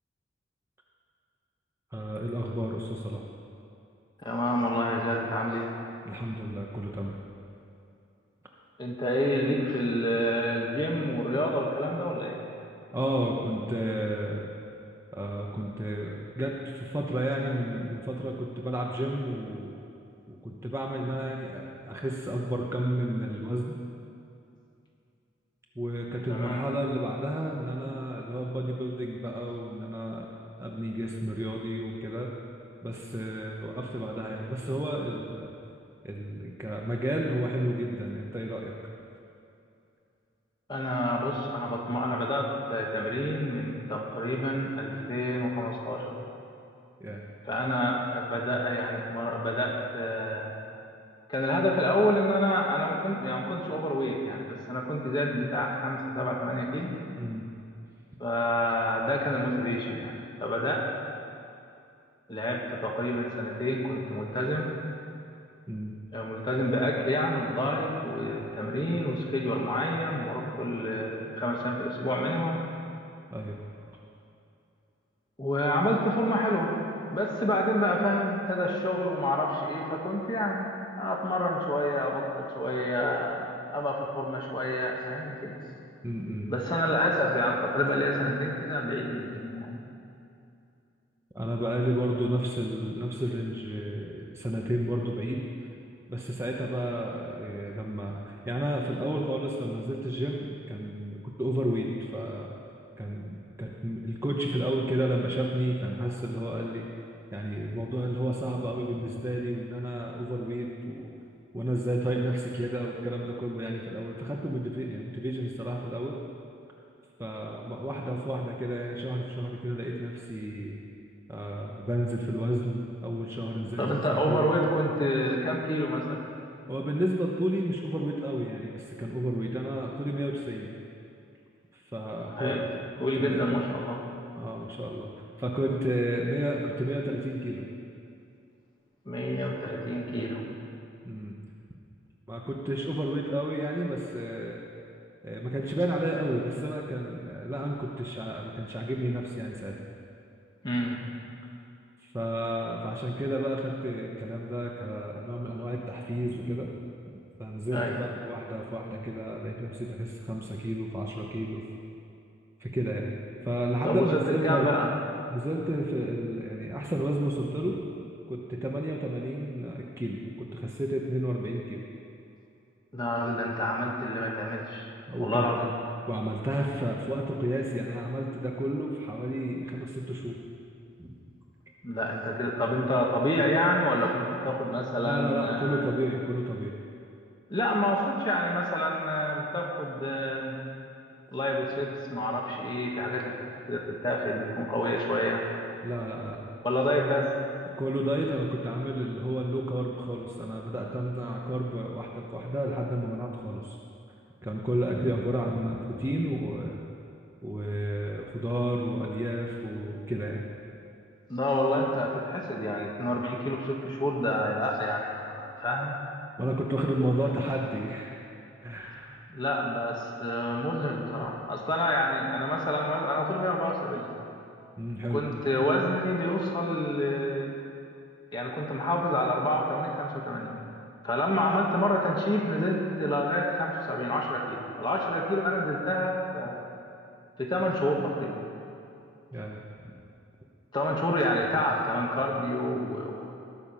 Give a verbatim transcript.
آه، ايه الاخبار استاذ صلاح؟ تمام والله يا زياد، انت عامل ايه؟ الحمد لله كله تمام. انت ايه ليك في ال- الجيم والرياضه والكلام ده ولا ايه؟ اه كنت آه آه، كنت جت في فتره، يعني من من فتره كنت بلعب جيم و... وكنت بعمل ان انا يعني اخس اكبر كم من الوزن. وكانت تمام. المرحله اللي بعدها ان انا اللي هو بادي بيلدينج بقى، وان انا ابني جسم رياضي وكده. بس آه وقفت بعدها يعني. بس هو ال... ال... كمجال هو حلو جدا. انت ايه رايك؟ انا بص، انا بطم... انا بدات تمرين من تقريبا ألفين وخمستاشر. يعني فانا بدا يعني اتمر... بدات آه، كان الهدف الاول ان انا انا ما كنت يعني ما كنتش اوفر ويت يعني، بس انا كنت زاد بتاع خمسة سبعة ثمانية كيلو. امم فده كان الموتيفيشن يعني، فبدات لعبت تقريبا سنتين، كنت ملتزم امم ملتزم بأكل يعني ودايت وتمرين وسكيدول معين، بروح كل خمس أيام في الأسبوع مينيمم، ايوه. وعملت فورمة حلوة. بس بعدين بقى فاهم، ابتدى الشغل ومعرفش ايه، فكنت يعني أتمرن شوية أبطل شوية، أبقى في الفورمة شوية، فاهم كده. امم بس أنا للأسف يعني تقريبا ليا سنتين كده بعيد من الجيم يعني. انا بقالي برضو نفس ال... نفس الرينج، آه، سنتين برضو بعيد. بس ساعتها بقى، آه، لما يعني انا في الاول خالص لما نزلت الجيم كان كنت اوفر ويت. ف كان كانت الكوتش في الاول كده لما شافني كان حاسس اللي هو قال لي يعني الموضوع اللي هو صعب قوي بالنسبه لي، وان انا اوفر ويت و... وانا ازاي طايق نفسي كده والكلام ده كله يعني. في الاول فخدته موتيفيشن الصراحه في الاول. فواحده في واحده كده يعني، شهر في شهر كده لقيت نفسي آه بنزل في الوزن. اول شهر طب نزلت أنت مثلا أوفر فوق. ويت كنت كام كيلو مثلا؟ هو بالنسبه لطولي مش اوفر ويت قوي يعني، بس كان اوفر ويت. انا طولي مية وتسعين. فكنت حلو، كنت طويل جدا مية. ما شاء الله. اه ما شاء الله. فكنت مية، كنت مية وتلاتين كيلو. مية وتلاتين كيلو. امم ما كنتش اوفر ويت قوي يعني، بس آه آه، ما كانش باين عليا قوي. بس انا كان آه، لا انا كنتش ع- ما كانش عاجبني نفسي يعني ساعتها. امم ف... فعشان كده بقى خدت الكلام ده كنوع من انواع التحفيز وكده. فنزلت أيوه. بقى واحدة في واحدة كده، لقيت نفسي بخس خمسة كيلو في عشرة كيلو في في كده يعني. فلحد طب ما وصلت نزلت لكام بقى؟ نزلت في ال... يعني أحسن وزن وصلت له كنت تمانية وتمانين كيلو. كنت خسيت اتنين واربعين كيلو. ده يا راجل، ده انت عملت اللي ما يتعملش والله وكانت العظيم. وعملتها في... في وقت قياسي يعني. أنا عملت ده كله في حوالي خمس ست شهور. لا انت كده، طب انت طبيعي يعني ولا كنت بتاخد لا لا مثلا لا، كله آه، طبيعي كله طبيعي. لا ما اقصدش يعني مثلا آه، بتاخد آه، لايبوسيتس، ما اعرفش ايه، في حاجات خفيفه كده بتتاخد بتكون قويه شويه، لا لا لا، ولا دايت بس؟ كله دايت. انا كنت عامل اللي هو اللو كارب خالص. انا بدأت امنع كارب واحدة بواحدة لحد ما منعت خالص. كان كل اكلي عبارة عن بروتين و... وخضار والياف وكده يعني. لا والله انت هتتحسد يعني، اتنين واربعين كيلو في ست شهور ده، لا يعني ما فاهم. وانا كنت واخد الموضوع تحدي. لا بس آه، مرهق بصراحه. اصل انا يعني انا مثلا وز... انا طولي مية واربعة وسبعين، امم حلو. كنت وزني بيوصل يعني، كنت محافظ على اربعة وتمانين خمسة وتمانين. فلما عملت مره تنشيف نزلت لغايه خمسة وسبعين، عشرة كيلو. ال عشرة كيلو انا نزلتها في في ثمانية شهور تقريبا. يعني ثمانية شهور يعني، تعب كمان كارديو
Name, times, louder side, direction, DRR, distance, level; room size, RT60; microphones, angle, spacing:
voice 1, 1.9-3.2 6.0-7.2 12.9-14.5 15.1-19.8 20.3-23.8 25.7-30.3 30.6-32.3 32.8-35.5 36.0-38.7 47.0-47.2 57.2-57.4 60.0-60.2 65.7-65.9 73.3-73.6 86.0-86.5 91.3-95.4 96.1-102.5 103.0-106.9 107.3-111.1 111.5-116.1 117.2-120.8 121.3-124.5 126.7-130.7 131.7-132.6 133.1-133.5 134.3-135.1 135.4-137.7 141.0-141.4 142.3-144.6 145.2-149.7 152.0-156.7 157.4-161.7 162.6-163.1 163.4-164.8 165.3-167.8 168.3-171.8 175.1-175.7 176.1-180.4 181.0-181.1 185.0-186.7 195.8-196.4 197.8-203.8 204.4-206.8 207.4-210.5 216.4-218.2 218.6-219.2 224.8-225.2 239.3-239.6, right 1 dB, 15° right, -1 dB, 0.9 m, -32 dB
voice 2, 4.2-5.7 8.8-12.4 26.3-26.7 40.7-46.1 47.4-50.5 51.3-57.0 58.2-60.1 60.4-60.8 62.3-64.7 66.1-72.6 75.4-76.8 77.1-80.7 81.0-83.5 83.7-85.6 86.5-89.8 123.8-126.3 132.3-132.7 133.0-134.0 139.0-140.5 150.6-151.0 157.7-158.1 163.8-164.9 172.9-174.9 175.2-175.7 181.8-185.9 187.5-190.6 191.3-193.3 193.7-195.4 196.6-197.4 211.3-216.0 219.3-224.1 225.1-227.5 228.3-230.6 231.0-236.7 237.4-238.4 240.7-243.2, left 1 dB, 25° left, 0 dB, 1.4 m, -28 dB
20.0 x 6.8 x 5.6 m, 2.6 s
head